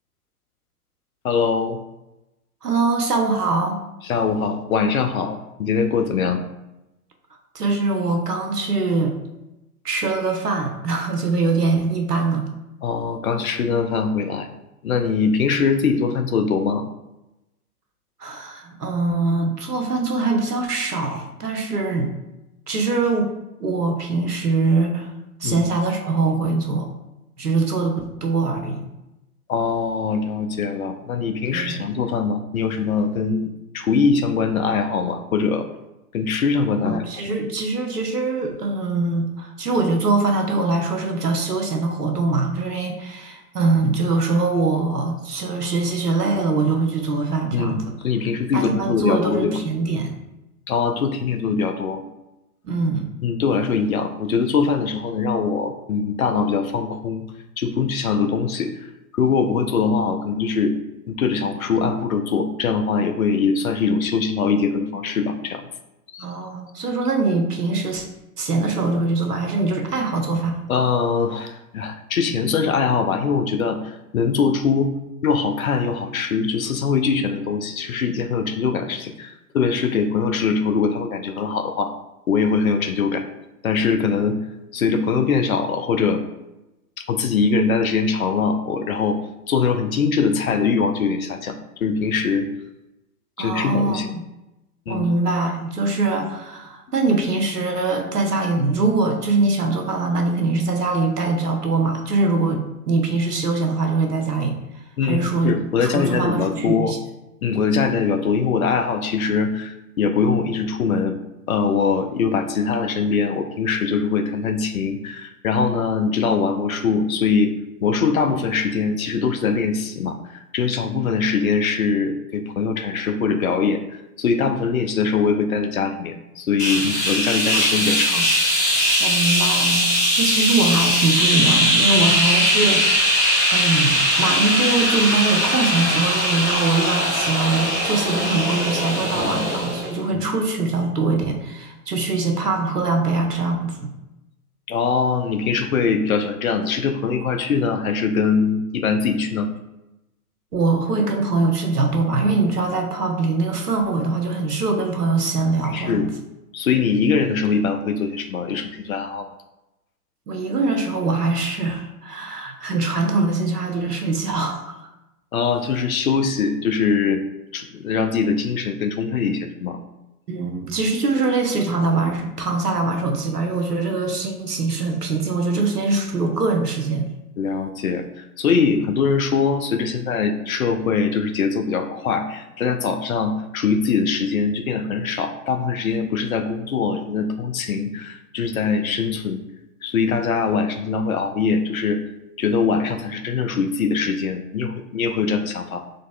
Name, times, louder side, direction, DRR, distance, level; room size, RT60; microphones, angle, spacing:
voice 1, 1.2-1.8 4.0-6.4 12.8-14.5 14.8-16.9 25.4-25.6 29.5-35.7 36.1-37.0 47.5-49.6 50.7-52.0 53.2-57.2 57.6-58.7 59.1-60.7 61.1-65.6 66.1-66.3 70.7-74.9 75.2-81.9 82.3-83.3 83.6-84.4 84.7-86.2 87.1-89.2 89.5-92.5 93.4-94.1 94.9-95.1 105.0-106.9 107.4-111.2 111.5-117.5 117.8-123.8 124.2-128.3 139.1-139.4 140.1-140.2 144.7-149.5 155.7-156.1 156.5-159.3 165.3-167.2 167.5-169.8 177.4-189.4 189.8-192.0 192.4-195.9, left 5 dB, 65° left, 7 dB, 0.6 m, -22 dB
voice 2, 2.6-3.8 7.5-9.2 9.8-12.5 18.2-22.1 22.7-23.3 23.6-25.1 25.4-26.9 27.4-28.8 31.5-31.9 36.8-47.8 48.5-50.1 52.6-53.1 59.6-59.7 66.2-68.1 68.4-70.6 93.4-94.2 94.9-104.6 105.0-105.5 105.8-107.0 127.5-128.3 129.0-143.9 150.5-156.1 160.3-164.8 170.3-177.1, right 3 dB, 85° right, 3 dB, 0.8 m, -22 dB
sound 1, 126.6-139.9, equal, 15° left, 0.3 m, -20 dB
4.0 x 3.4 x 2.2 m, 0.95 s
figure-of-eight pair, 110°, 45 cm